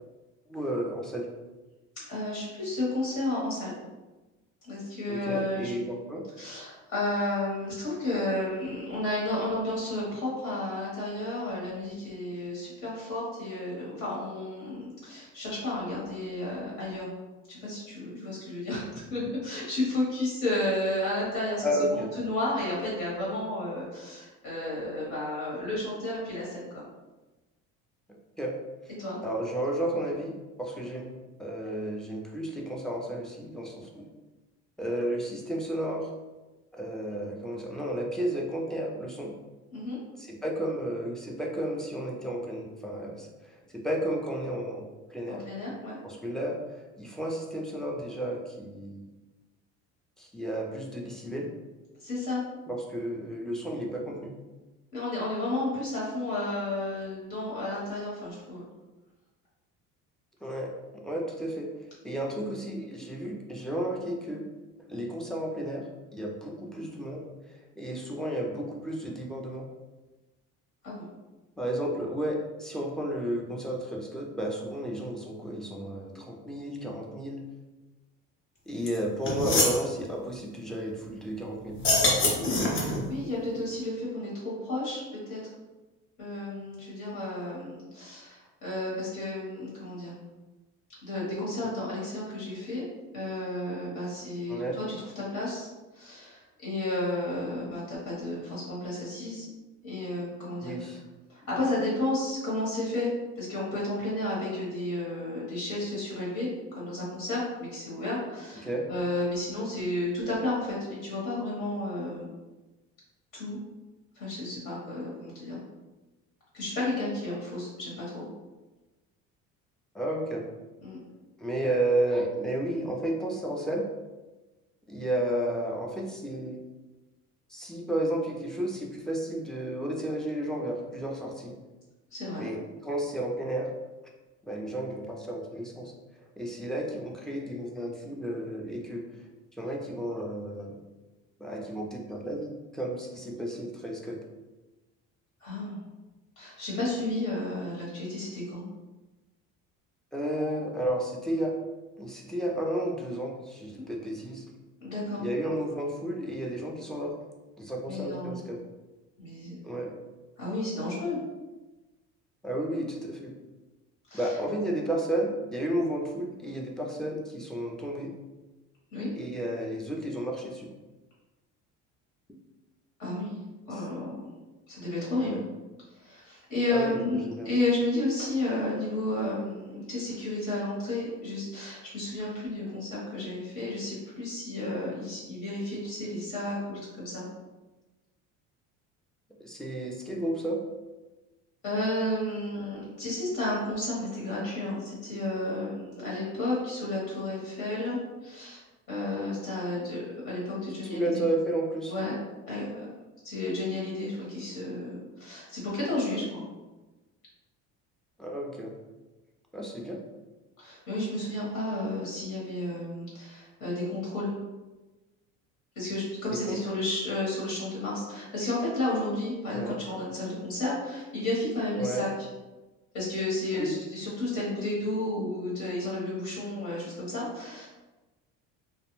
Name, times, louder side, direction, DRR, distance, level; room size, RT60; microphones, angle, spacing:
voice 1, 0.5-1.3 5.1-6.3 21.6-22.1 28.4-28.6 29.2-30.3 30.6-34.1 34.8-36.1 36.7-39.3 40.2-45.4 46.0-49.0 50.2-51.5 52.7-54.3 60.4-61.7 62.0-64.4 64.9-69.7 71.6-77.4 78.7-82.2 94.5-94.8 100.6-101.0 108.6-108.9 119.9-120.5 121.4-123.9 124.9-126.6 127.5-131.6 132.4-133.7 134.4-135.9 136.4-139.0 139.6-140.8 141.4-144.2 150.1-151.5 152.0-154.5 155.2-157.1 157.6-158.6 159.6-159.9 162.4-163.3 164.1-168.1 169.1-170.7 175.2-175.4 176.7-177.5 189.4-190.6 200.9-201.9 208.2-208.7 209.5-210.0 216.3-216.6 219.5-219.8 221.7-222.1 223.5-223.7, right 1 dB, ahead, -1 dB, 0.3 m, -32 dB
voice 2, 2.0-3.7 4.6-5.7 6.4-17.1 17.5-26.8 29.0-29.2 39.7-40.0 45.3-46.0 52.0-52.4 54.9-58.6 70.8-71.1 82.8-85.4 86.2-90.2 91.0-92.9 93.1-95.7 95.9-99.4 99.8-100.7 101.3-103.1 103.4-106.5 106.7-112.3 113.3-113.6 114.2-115.6 116.5-118.3 120.8-121.0 132.1-132.5 145.4-145.8 146.4-148.6 153.8-153.9 154.8-155.3 157.8-158.5 159.2-159.6 160.4-161.2 164.1-164.4 168.9-169.1 173.0-173.4 173.7-174.3 174.7-175.4 175.9-187.2 191.6-201.3 201.9-202.1 202.5-202.9 203.2-206.5 210.6-214.3 215.7-222.1 222.9-227.7, left 2 dB, 65° left, -6 dB, 1.2 m, -32 dB
metallic lid, 78.9-79.0 79.2-79.8 81.7-83.1, left 2 dB, 35° left, 0.6 m, -24 dB
2.4 x 2.1 x 3.0 m, 1.1 s
cardioid pair, 110°, 33 cm